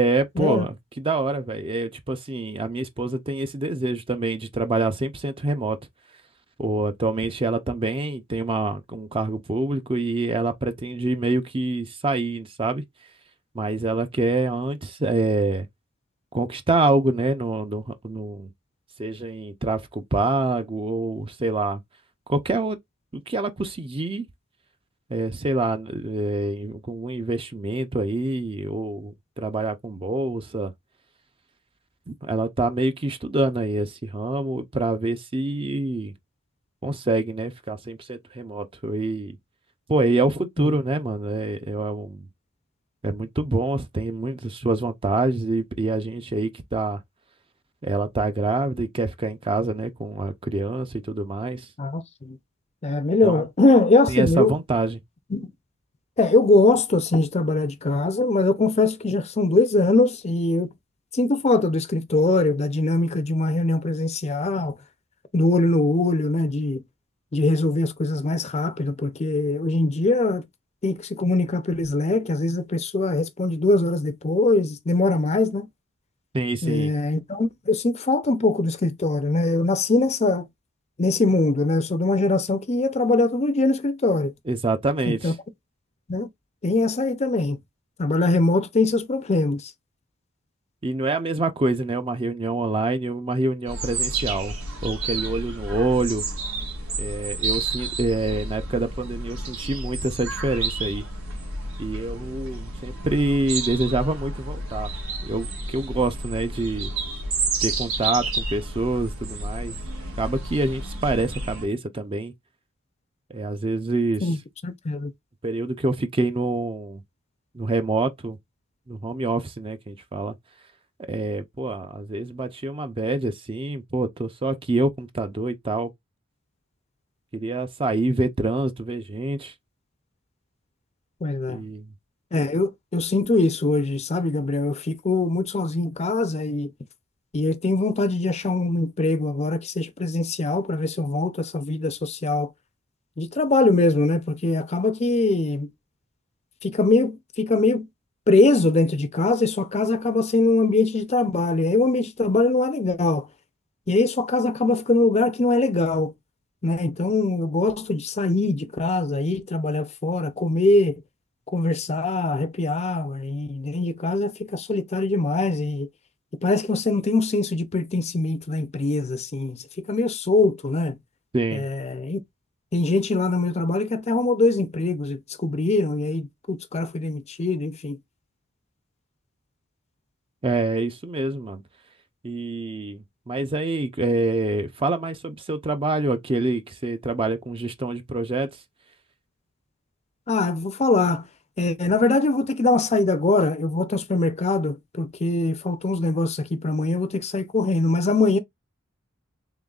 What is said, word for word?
É, pô, É. que da hora, velho. É, tipo assim, a minha esposa tem esse desejo também de trabalhar cem por cento remoto. Pô, atualmente ela também tem uma, um cargo público e ela pretende meio que sair, sabe? Mas ela quer antes é, conquistar algo, né? No, no, no- seja em tráfico pago ou sei lá, qualquer outro, o que ela conseguir, é, sei lá, é, com um investimento aí ou trabalhar com bolsa. Ela tá meio que estudando aí esse ramo para ver se consegue, né, ficar cem por cento remoto. E, pô, aí é o futuro, né, mano? É, é, um- é muito bom, tem muitas suas vantagens e, e a gente aí que tá, ela tá grávida e quer ficar em casa, né, com a criança e tudo mais. Ah, sim. É melhor. Então, É tem assim, essa eu, vantagem. é, eu gosto assim de trabalhar de casa, mas eu confesso que já são dois anos e eu sinto falta do escritório, da dinâmica de uma reunião presencial, do olho no olho, né, de, de resolver as coisas mais rápido, porque hoje em dia tem que se comunicar pelo Slack, às vezes a pessoa responde duas horas depois, demora mais, né? Sim, sim. É, então, eu sinto falta um pouco do escritório, né? Eu nasci nessa, nesse mundo, né? Eu sou de uma geração que ia trabalhar todo dia no escritório. Então, Exatamente. né, tem essa aí também. Trabalhar remoto tem seus problemas. E não é a mesma coisa, né? Uma reunião online e uma reunião presencial. Ou aquele olho no olho. É, eu, sin- é, na época da pandemia eu senti muito essa diferença aí. E eu sempre desejava muito voltar. Eu que eu gosto, né, de ter contato com pessoas e tudo mais. Acaba que a gente esparece a cabeça também. É, às Sim, vezes, com certeza. o período que eu fiquei no, no remoto, no home office, né, que a gente fala, é, pô, às vezes batia uma bad assim, pô, tô só aqui eu, computador e tal. Queria sair, ver trânsito, ver gente. Pois é. E É, eu, eu sinto isso hoje, sabe, Gabriel? Eu fico muito sozinho em casa e, e eu tenho vontade de achar um emprego agora que seja presencial para ver se eu volto a essa vida social de trabalho mesmo, né? Porque acaba que fica meio, fica meio preso dentro de casa e sua casa acaba sendo um ambiente de trabalho. E aí o ambiente de trabalho não é legal. E aí sua casa acaba ficando um lugar que não é legal, né? Então eu gosto de sair de casa, ir trabalhar fora, comer, conversar, happy hour, e dentro de casa fica solitário demais e, e parece que você não tem um senso de pertencimento da empresa, assim, você fica meio solto, né? sim, É, e tem gente lá no meu trabalho que até arrumou dois empregos e descobriram, e aí, putz, o cara foi demitido, enfim. é isso mesmo, mano. E mas aí, é, fala mais sobre o seu trabalho, aquele que você trabalha com gestão de projetos. Ah, eu vou falar. É, na verdade, eu vou ter que dar uma saída agora. Eu vou até o supermercado, porque faltou uns negócios aqui para amanhã. Eu vou ter que sair correndo. Mas amanhã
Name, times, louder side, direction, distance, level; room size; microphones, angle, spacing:
voice 1, 0.0-5.8 6.6-12.8 13.5-15.7 16.3-18.5 19.0-21.8 22.3-22.8 23.3-24.3 25.1-30.7 32.1-36.1 36.8-39.3 39.9-42.3 43.0-47.0 47.8-51.7 53.2-53.5 54.1-55.0 76.3-76.9 84.5-85.3 90.8-94.5 94.8-96.2 97.0-101.0 101.8-104.9 105.2-106.9 107.6-109.8 110.2-112.3 113.3-114.3 115.4-117.0 117.5-118.4 118.9-120.4 121.1-125.9 127.3-129.5 131.5-131.9 171.3-171.6 180.4-181.6 182.2-188.5, right 2 dB, 25° right, 0.5 m, -26 dB
voice 2, 51.8-52.4 52.8-54.5 55.3-55.5 56.2-60.7 61.1-64.7 65.3-66.8 67.3-70.4 70.8-75.7 76.6-80.5 81.0-84.3 85.1-85.3 86.1-86.3 86.6-87.6 88.0-89.7 114.2-114.4 114.6-115.1 131.2-131.6 132.3-136.7 137.3-142.5 143.2-145.7 146.6-147.9 148.3-153.3 153.9-156.1 156.6-160.9 161.5-165.9 166.4-171.0 171.5-172.2 172.7-178.0 190.3-191.3 191.6-198.4, left 2 dB, 30° left, 0.5 m, -22 dB
sound 1, 93.7-111.7, right 3 dB, 85° right, 1.7 m, -30 dB
3.7 x 3.5 x 2.3 m
head